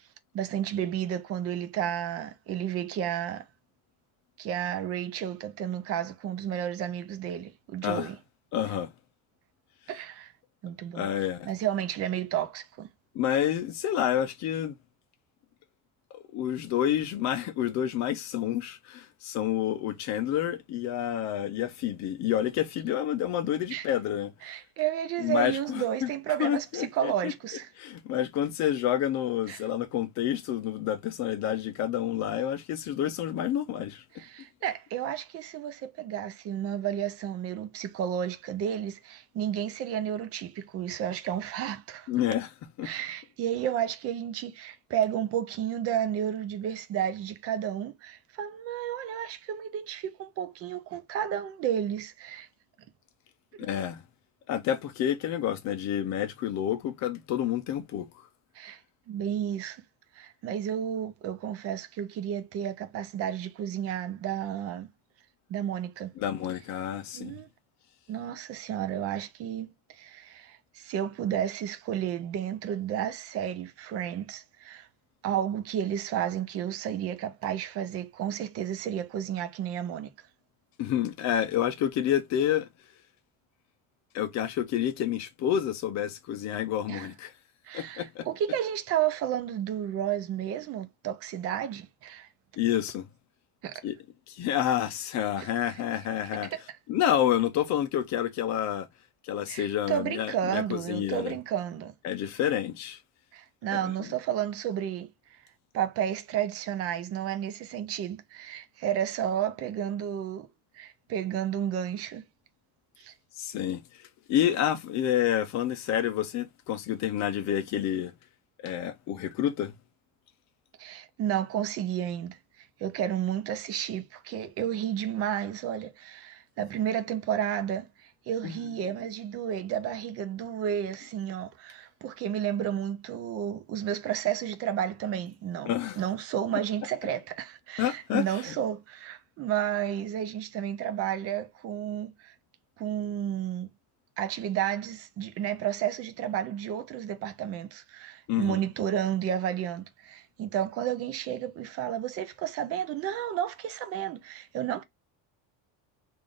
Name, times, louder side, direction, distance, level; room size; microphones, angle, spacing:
voice 1, 0.3-3.5 4.4-8.2 9.9-10.3 10.6-11.1 11.5-12.9 23.7-23.9 24.4-27.7 29.5-29.6 34.2-42.1 42.8-52.5 58.6-58.8 59.1-59.8 60.2-64.9 65.5-66.1 67.1-67.5 68.1-74.9 75.2-80.1 86.9-87.1 87.7-92.3 93.6-93.8 95.4-95.7 96.3-96.6 99.5-101.9 103.3-105.1 105.7-110.5 110.8-112.3 113.0-113.1 120.8-122.4 122.8-142.3 142.8-143.7 144.2-154.8, right 10 dB, 35° right, 0.4 m, -32 dB
voice 2, 8.5-8.9 10.9-11.5 13.1-14.7 16.1-24.3 25.2-26.1 26.4-27.3 27.8-34.0 42.1-42.9 53.6-54.0 54.5-58.1 66.2-67.4 80.8-82.7 84.1-87.3 87.7-88.3 92.6-93.1 93.8-94.0 94.3-96.5 96.9-98.9 99.2-101.4 102.0-103.0 103.7-104.1 113.4-114.0 114.3-118.1 118.6-119.7 128.4-128.6 135.7-136.0 137.8-138.4 148.3-148.6, left 10 dB, 40° left, 0.6 m, -29 dB
3.3 x 2.6 x 3.7 m
cardioid pair, 175°, 43 cm